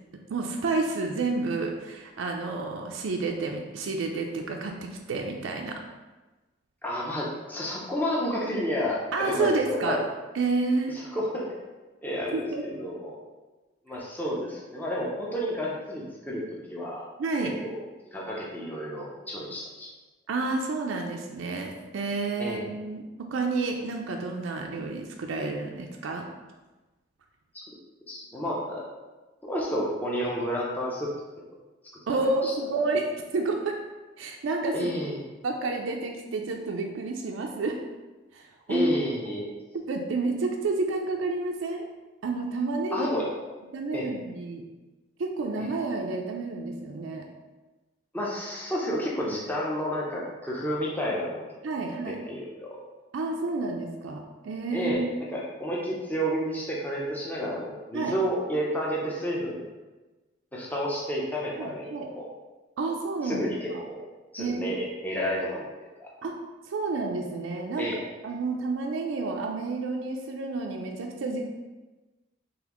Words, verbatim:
もうスパイス全部あの仕入れて仕入れてっていうか買ってきてみたいな。ああ、まあ、そ、そこまで本格的にはやっああ、そうでたことないですけど、まあ、すか。えー、そこまで、えーあれですけど、まあそうですね。まあでも本当にがっつり作るときははい。結構時間かけていろいろ調理したりします。ああ、そうなんですね。えええー、他になんかどんな料理作られるんですか？そうですね。まあ、トマスとオニオングラタンスープとか結構作ったりおお、すして。ごい、すごい。なんかすごいええばっかり出てきてちょっとびっくりします。オニオンええスープってめちゃくちゃ時間かかりません？あの、玉ねあ、でぎも、炒めるのええに結構長いええ間炒めるんですよね。まあそうですけど結構時短のなんか工夫みたいなのも結構はいはい。出ていろいろ。ああ、そうなんですか。えー、ええなんか思いっきり強火にして加熱しながらも水はい。を入れてあげて水分で蓋をして炒めてあげるとえもああ、そううすぐになんですか。結構そうですね、練えーれ、練られ止まるっていうか。あ、そうなんですね。なんか、ええあの、玉ねぎを飴色にするのにめちゃくちゃ時間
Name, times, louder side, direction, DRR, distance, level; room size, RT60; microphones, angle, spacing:
voice 1, 0.3-5.8 9.1-10.0 10.3-11.0 12.3-12.6 17.2-17.5 20.3-23.0 23.3-26.3 32.1-33.8 34.2-35.2 35.4-37.8 38.3-38.9 39.7-41.9 42.2-43.1 43.7-44.6 45.2-47.3 51.6-52.2 53.1-55.4 57.9-58.1 61.6-62.1 62.8-63.8 64.4-64.9 66.2-66.3 66.6-67.9 68.2-71.4, right 3 dB, 85° right, 1 dB, 0.4 m, -30 dB
voice 2, 6.8-10.0 10.9-11.5 12.0-13.2 13.9-17.1 17.4-17.8 18.1-19.9 22.4-22.7 28.1-28.8 29.4-31.1 32.2-32.5 34.7-35.2 38.7-39.5 42.9-43.3 43.9-44.1 45.6-45.7 48.1-51.5 51.8-52.8 54.7-55.0 55.3-59.7 60.5-62.3 63.2-64.0 64.3-65.7 66.0-66.1 67.8-68.0, equal, 10° left, -4 dB, 0.5 m, -31 dB
4.0 x 3.3 x 2.9 m, 1.2 s
head